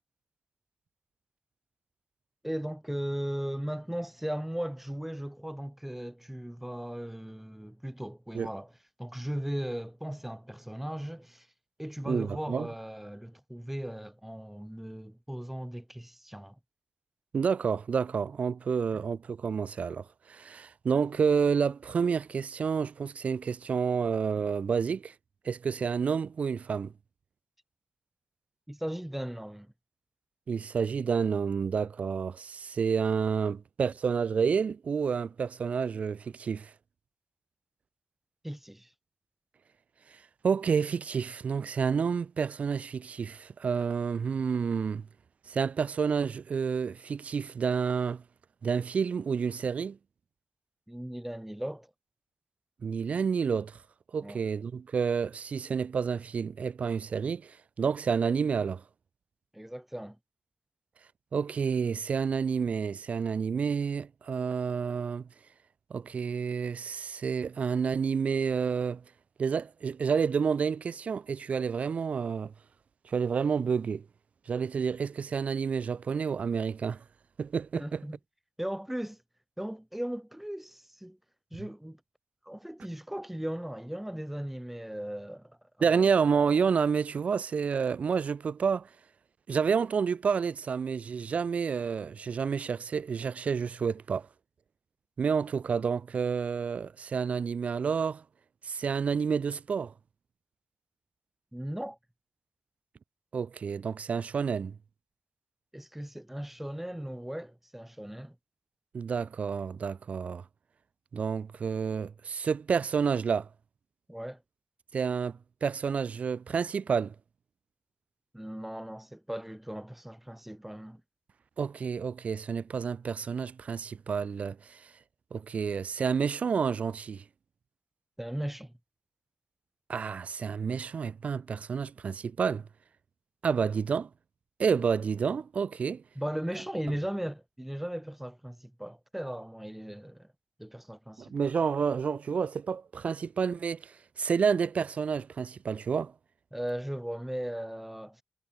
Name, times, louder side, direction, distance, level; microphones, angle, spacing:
voice 1, 2.4-8.7 9.0-11.5 11.8-16.5 28.7-29.7 38.4-38.9 50.9-51.9 54.2-54.4 59.5-60.2 77.7-78.2 78.6-79.2 79.6-81.2 81.5-82.0 82.4-86.1 101.5-102.0 105.7-108.3 114.1-114.4 118.3-121.0 128.2-128.7 136.2-140.3 140.6-141.3 146.5-148.2, equal, 10° right, 6.4 m, -37 dB
voice 2, 12.1-12.7 17.3-25.1 25.4-26.9 30.5-36.7 40.4-45.1 45.5-48.2 48.6-50.0 52.8-53.8 54.1-58.8 61.3-65.3 65.9-69.0 69.4-72.5 73.0-74.0 74.5-77.0 77.4-78.0 85.8-88.9 89.5-94.3 95.2-98.2 98.6-99.9 103.3-104.8 108.9-110.4 111.1-113.5 114.9-117.1 121.6-124.9 125.3-127.2 129.9-132.7 133.4-134.1 134.6-136.0 141.2-146.1, right 6 dB, 80° right, 1.2 m, -29 dB
cardioid pair, 40°, 2 cm